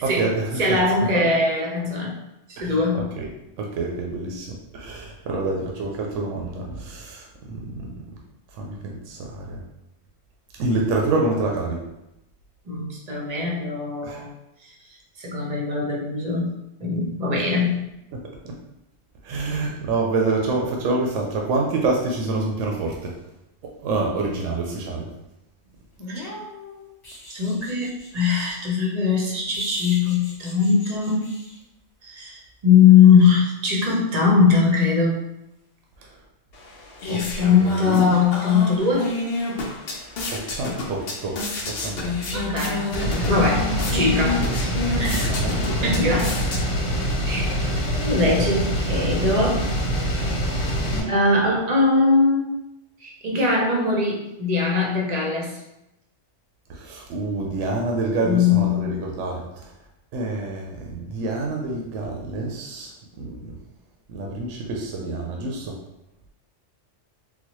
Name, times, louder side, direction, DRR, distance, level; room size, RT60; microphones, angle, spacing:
voice 1, 0.0-0.8 1.1-1.3 2.6-3.3 3.6-7.9 8.6-9.6 10.6-11.8 14.0-14.2 17.4-17.5 18.4-18.6 19.2-23.2 23.6-25.1 36.0-36.1 37.1-37.2 37.5-38.1 40.3-41.4 41.7-42.4 45.1-46.0 47.7-47.8 50.8-51.1 56.7-59.7 60.1-62.9 63.2-63.5 64.1-65.8, right 3 dB, 75° right, 0 dB, 0.9 m, -27 dB
voice 2, 0.6-2.2 2.5-3.1 8.0-8.1 12.7-14.3 14.6-14.7 15.2-16.5 16.8-17.9 26.1-26.3 27.3-31.3 32.0-35.2 37.1-39.1 42.3-44.5 45.0-45.3 45.8-46.4 47.3-47.5 48.0-49.6 50.1-50.4 51.1-52.5 53.0-55.6 58.2-59.0, left 5 dB, 45° right, -2 dB, 0.6 m, -21 dB
sound 1, 26.0-28.6 29.5-31.6 34.2-34.4, equal, 20° left, 0.7 m, -39 dB
sound 2, 36.5-47.1, left 3 dB, 60° left, 0.8 m, -30 dB
sound 3, 42.9-51.0, equal, 75° left, 1.1 m, -25 dB
4.0 x 2.1 x 3.0 m, 0.88 s
omnidirectional pair, 1.3 m